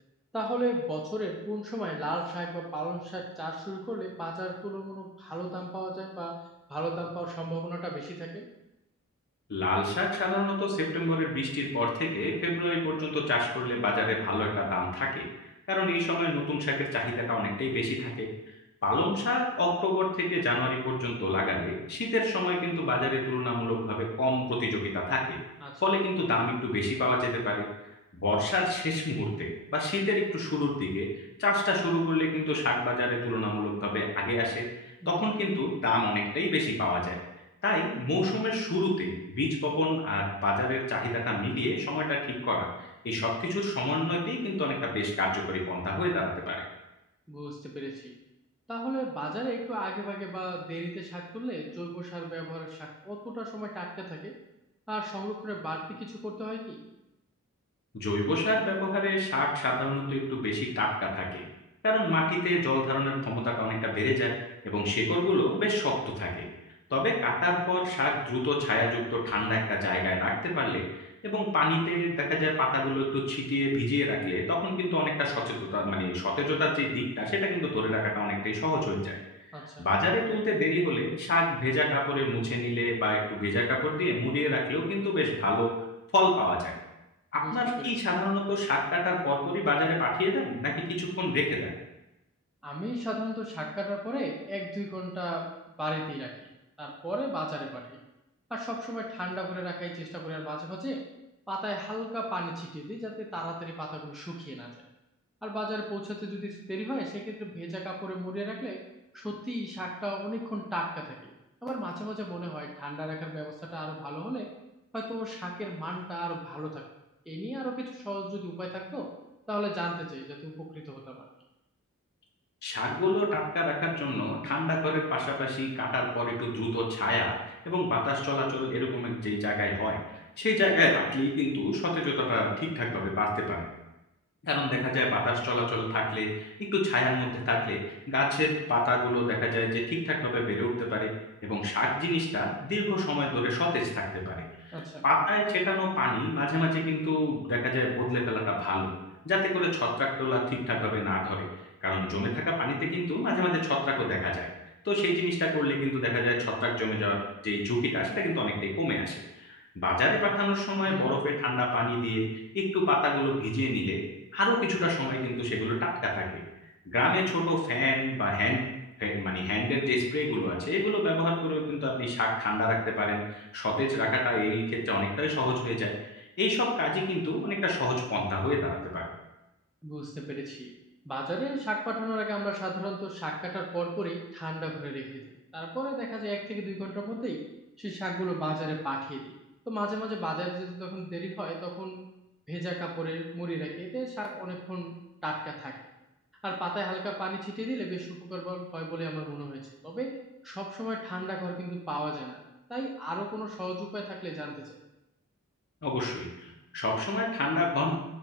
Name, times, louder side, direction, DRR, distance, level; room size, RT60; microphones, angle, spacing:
voice 1, 0.3-6.4 6.7-8.5 25.6-25.8 35.0-35.3 47.3-48.1 48.7-54.3 54.9-56.8 79.5-79.9 87.3-87.9 92.6-95.5 95.8-96.3 96.8-98.0 98.5-101.0 101.5-104.7 105.4-108.8 109.1-111.3 111.6-114.5 114.9-116.8 117.3-119.1 119.5-121.3 144.7-145.0 160.9-161.1 179.8-180.7 181.1-185.2 185.5-187.5 187.8-189.4 189.7-192.0 192.5-195.0 195.2-195.8 196.4-200.2 200.4-202.4 202.7-204.8, right 1 dB, ahead, -3 dB, 0.3 m, -35 dB
voice 2, 9.5-15.3 15.7-18.3 18.8-25.4 25.8-27.7 28.1-31.1 31.4-34.6 35.1-37.2 37.6-46.6 57.9-61.4 61.8-64.3 64.6-66.5 66.9-79.2 79.5-85.7 86.1-86.7 87.3-91.7 122.6-127.3 127.6-130.0 130.4-133.7 134.4-137.8 138.1-141.1 141.4-148.9 149.2-151.5 151.8-154.5 154.8-162.3 162.5-164.0 164.3-166.4 166.9-168.6 169.0-175.9 176.4-179.1 205.8-207.9, left 2 dB, 50° left, 0 dB, 0.6 m, -28 dB
3.2 x 2.3 x 4.0 m, 0.90 s
head